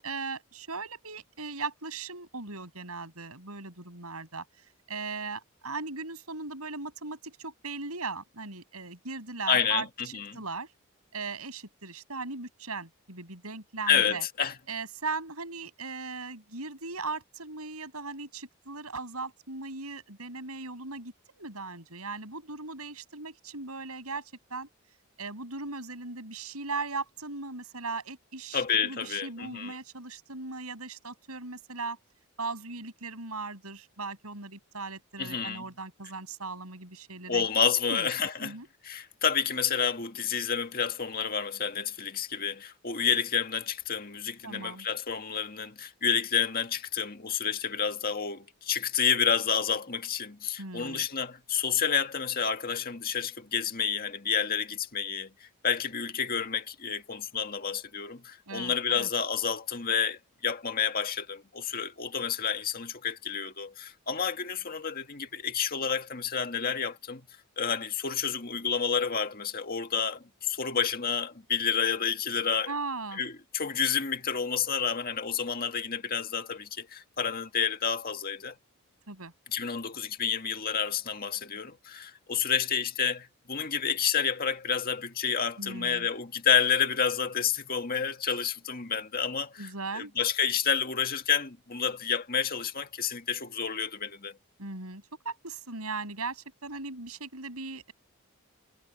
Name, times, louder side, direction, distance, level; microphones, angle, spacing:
voice 1, 0.0-4.4 4.9-9.9 10.3-10.7 11.1-14.2 14.7-24.7 25.2-32.0 32.4-37.5 37.8-38.1 38.4-38.7 44.4-44.9 50.6-51.0 58.5-59.1 72.7-73.2 79.1-79.3 85.6-86.1 89.6-90.1 94.6-97.9, right 3 dB, 80° right, 6.9 m, -38 dB
voice 2, 9.5-10.4 13.9-14.6 28.5-29.8 35.2-35.7 37.3-38.6 38.8-67.3 67.6-72.7 73.1-78.6 79.5-94.3, left 7 dB, 40° left, 1.9 m, -29 dB
head